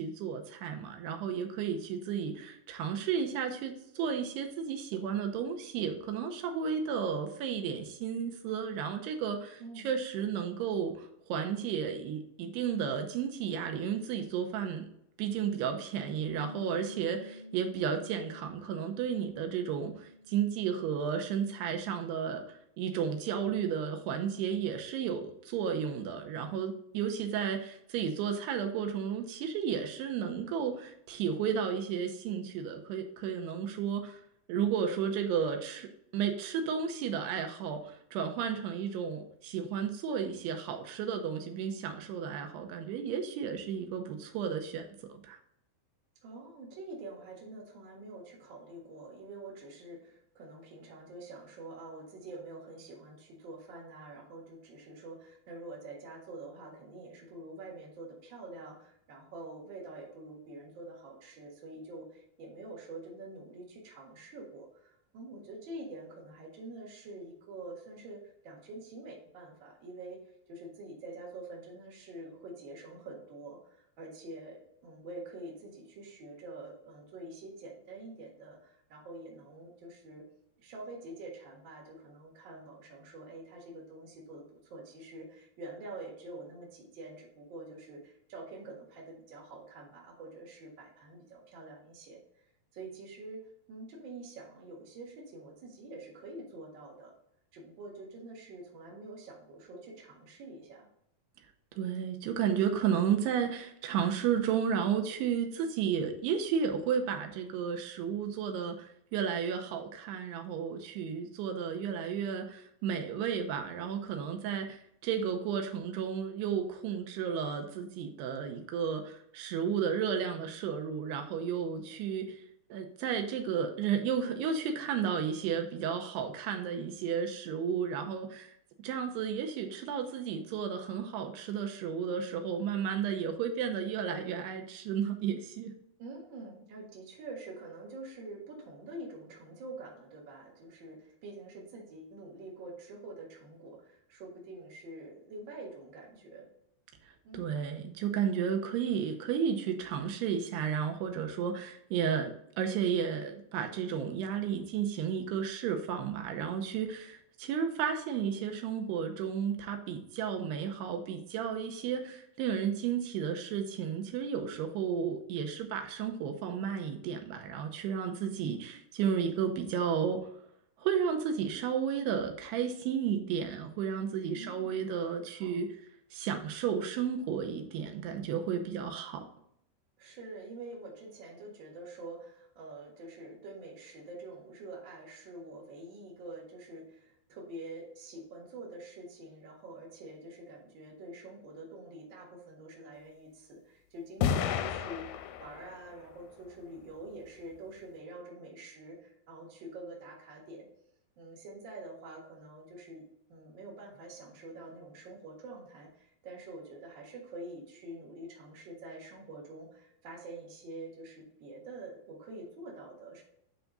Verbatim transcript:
去做菜嘛，然后也可以去自己尝试一下去做一些自己喜欢的东西，可能稍微地费一点心思，然后这个确嗯。实能够缓解一一定的经济压力。因为自己做饭毕竟比较便宜，然后而且也比较健康，可能对你的这种经济和身材上的一种焦虑的缓解也是有作用的。然后尤其在自己做菜的过程中，其实也是能够体会到一些兴趣的，可以可以能说如果说这个吃没吃东西的爱好转换成一种喜欢做一些好吃的东西，并享受的爱好，感觉也许也是一个不错的选择吧。哦，这一点我还真的从来没有去考虑过。因为我只是可能平常就想说，啊，我自己也没有很喜欢去做饭呐，然后就只是说，那如果在家做的话，肯定也是不如外面做得漂亮，然后味道也不如别人做得好吃，所以就也没有说真的努力去尝试过。嗯，我觉得这一点可能还真的是一个算是两全其美的办法，因为就是自己在家做饭真的是会节省很多，而且，嗯，我也可以自己去学着，嗯，做一些简单一点的，然后也能就是稍微解解馋吧，就可能看网上说，哎，它这个东西做得不错，其实原料也只有那么几件，只不过就是照片可能拍得比较好看吧，或者是摆盘比较漂亮一些。所以其实，嗯，这么一想，有些事情我自己也是可以做到的，只不过就真的是从来没有想过说去尝试一下。对，就感觉可能在尝试中，然后去自己也许也会把这个食物做得越来越好看，然后去做得越来越美味吧。然后可能在这个过程中又控制了自己的一个食物的热量的摄入，然后又去呃，在这个日又又去看到一些比较好看的一些食物，然后这样子也许吃到自己做的很好吃的食物的时候，慢慢地也会变得越来越爱吃呢，也许。嗯，呃，的确是，可能就是不同的一种成就感了，对吧？就是毕竟是自己努力过之后的成果，说不定是另外一种感觉。嗯。对，就感觉可以可以去尝试一下，然后或者说也而且也把这种压力进行一个释放吧。然后去其实发现一些生活中它比较美好，比较一些令人惊奇的事情，其实有时候也是把生活放慢一点吧，然后去让自己进入一个比较会让自己稍微地开心一点，会让自己稍微嗯。地去享受生活一点，感觉会比较好。是，因为我之前就觉得说，呃，就是对美食的这种热爱是我唯一一个就是特别喜欢做的事情，然后而且就是感觉对生活的动力大部分都是来源于此，就经常出去玩儿啊，然后就是旅游也是都是围绕着美食，然后去各个打卡点。嗯，现在的话可能就是，嗯，没有办法享受到那种生活状态，但是我觉得还是可以去努力尝试在生活中发现一些就是别的我可以做到的事。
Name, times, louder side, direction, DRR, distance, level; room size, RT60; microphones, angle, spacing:
voice 1, 0.0-14.9 15.2-34.2 34.5-45.4 101.7-122.3 122.7-128.5 128.8-135.7 147.3-170.3 170.8-175.7 176.1-179.2, right 7 dB, 80° right, 5 dB, 2.9 m, -33 dB
voice 2, 9.6-9.9 46.2-70.2 70.5-80.2 80.6-92.2 92.7-97.1 97.5-100.9 136.0-146.5 147.2-147.7 174.3-174.9 175.3-175.6 180.0-200.7 201.2-213.2, right 2 dB, 55° right, -2 dB, 1.3 m, -46 dB
sound 1, 16.3-22.5, left 1 dB, 60° left, 1.4 m, -51 dB
sound 2, 194.2-195.8, left 8 dB, 85° left, 2.5 m, -31 dB
9.4 x 3.5 x 3.9 m, 0.73 s
omnidirectional pair, 4.7 m